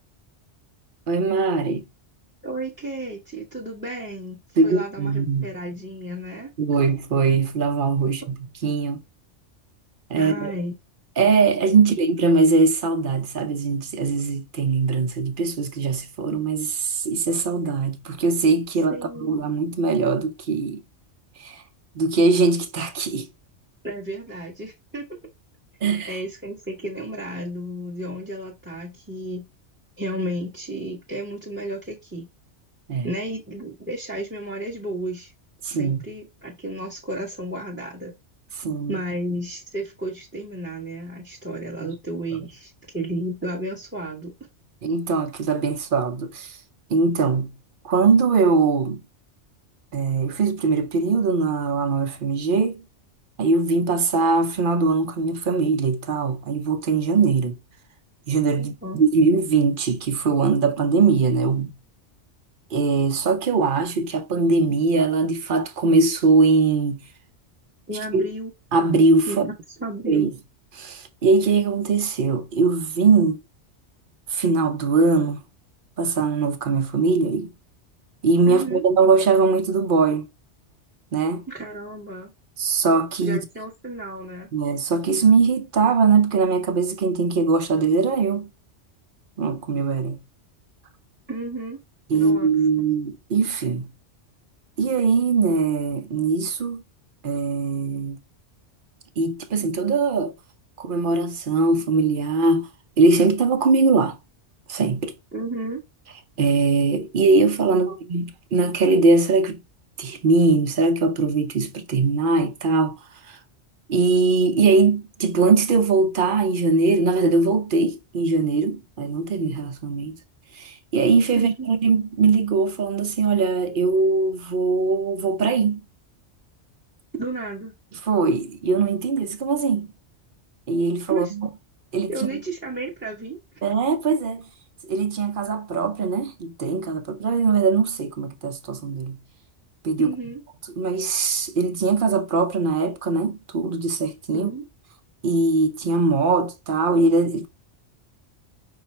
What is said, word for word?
Oi, Mari. Oi, Kate, tudo bem? Foi lá Tudo dar uma bem? recuperadinha, né? Foi, foi. Fui lavar o rosto um pouquinho. Ai, É, a gente lembra, mas é saudade, sabe? A gente às vezes tem lembrança de pessoas que já se foram, mas isso é saudade, porque eu sei que ela tá num sim, lugar muito melhor do que, do que a gente que tá aqui. é verdade. É isso que a gente tem que lembrar do, de onde ela tá, que realmente é muito melhor que aqui, É, né? E deixar as memórias boas sim, sempre aqui no nosso coração guardada. sim. Mas você ficou de terminar, né? A história lá do teu ex, aquele do abençoado. Então, aquilo abençoado. Então, quando eu, é, eu fiz o primeiro período na, lá no U F M G, aí eu vim passar final do ano com a minha família e tal. Aí voltei em janeiro. Janeiro de dois mil e vinte, que foi o ano da pandemia, né? Eu- é, só que eu acho que a pandemia, ela de fato começou em Em acho que abril, abril, foi. março, abril. foi. E aí, o que que aconteceu? Eu vim final do ano, passar ano novo com a minha família, e, e minha Uhum. família não gostava muito do boy, né? Caramba. Só que, Já tinha um sinal, né? né, só que isso me irritava, né? Porque na minha cabeça quem tem que gostar dele era eu, não como eu era. Uhum. Nossa. E, enfim. E aí, né, nisso, é, e tipo assim, toda comemoração familiar, ele sempre tava comigo lá, sempre. Uhum. É, e aí eu falando naquela ideia, será que eu termino? Será que eu aproveito isso pra terminar e tal? E, e aí, tipo, antes de eu voltar em janeiro, na verdade eu voltei em janeiro, mas não teve relacionamento. E aí em fevereiro Uhum. ele me ligou falando assim, olha, eu vou, vou pra aí. Do nada. Foi, e eu não entendi isso, como assim? E ele Mas falou, ele eu tinha, nem te chamei pra vir. é, pois é, ele tinha casa própria, né? Ele tem casa própria, na verdade eu não sei como é que tá a situação dele. Perdeu o Uhum. contato, mas ele tinha casa própria na época, né? Tudo de certinho. Sim. E tinha moto e tal, e ele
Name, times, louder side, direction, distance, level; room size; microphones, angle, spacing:
voice 1, 1.1-1.9 4.6-5.5 6.6-9.0 10.1-10.5 11.2-20.8 21.4-21.6 21.9-23.3 25.8-26.2 32.9-33.1 35.6-36.1 38.5-39.0 41.8-42.0 44.8-46.6 46.9-47.6 47.8-49.0 49.9-52.8 53.4-57.6 58.3-61.8 62.7-67.0 68.1-68.3 68.7-69.3 70.1-70.3 70.7-73.4 74.3-75.4 76.0-77.5 78.2-80.3 81.1-81.4 82.6-83.4 84.5-88.5 89.4-90.2 92.1-93.9 94.8-96.8 97.2-98.2 99.2-100.3 100.8-102.7 103.0-104.2 104.7-105.1 106.4-109.6 110.0-113.4 113.9-120.2 120.5-125.8 128.0-129.9 130.7-131.5 131.9-132.4 133.6-134.5 134.8-139.2 139.8-140.1 140.7-144.5 145.2-147.5, right 4 dB, 55° right, 0.8 m, -21 dB
voice 2, 2.4-6.5 10.1-10.7 11.9-12.0 18.9-19.5 23.8-25.1 26.1-29.5 30.0-32.3 33.0-35.3 35.6-38.1 38.9-44.3 58.6-59.0 67.9-68.5 69.3-69.5 69.8-70.3 78.5-78.8 81.5-82.3 83.2-84.5 91.3-91.8 92.1-92.5 105.3-105.8 107.9-108.0 121.4-121.7 127.1-127.7 131.1-131.3 132.1-133.4 140.0-140.4 144.3-144.6, right 1 dB, 10° right, 1.0 m, -32 dB
5.7 x 2.1 x 4.2 m
omnidirectional pair, 1.2 m